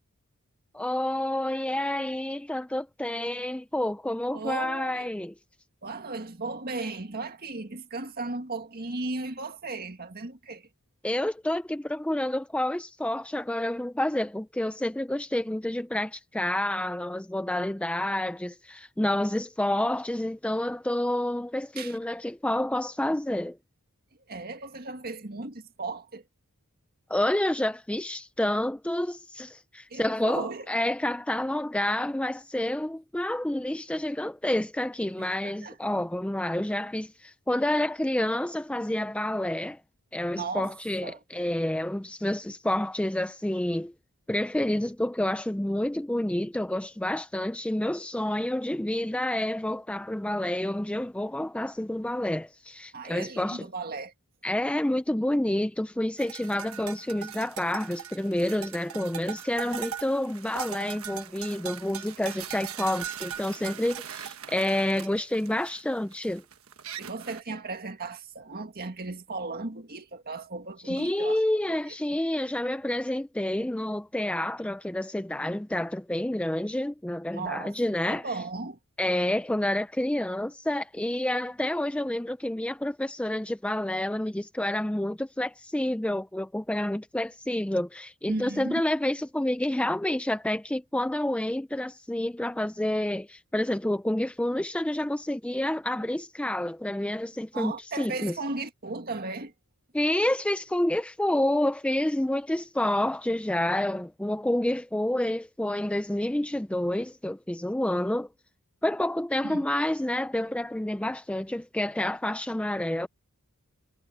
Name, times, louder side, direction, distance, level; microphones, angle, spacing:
voice 1, 0.7-5.3 11.0-23.6 27.1-39.8 40.1-43.9 44.3-53.7 54.4-66.4 70.8-78.4 79.0-98.4 99.9-108.3 108.8-113.1, left 1 dB, 5° left, 0.4 m, -29 dB
voice 2, 4.3-5.1 5.8-10.7 21.8-22.0 24.3-26.2 29.9-30.7 35.2-35.8 40.3-40.7 41.0-41.2 52.9-54.1 67.0-71.4 71.7-71.9 77.3-77.7 78.1-78.8 88.3-88.8 97.5-99.5 109.4-109.6, right 3 dB, 45° right, 2.0 m, -36 dB
sound 1, 56.2-67.4, right 9 dB, 65° right, 1.4 m, -40 dB
head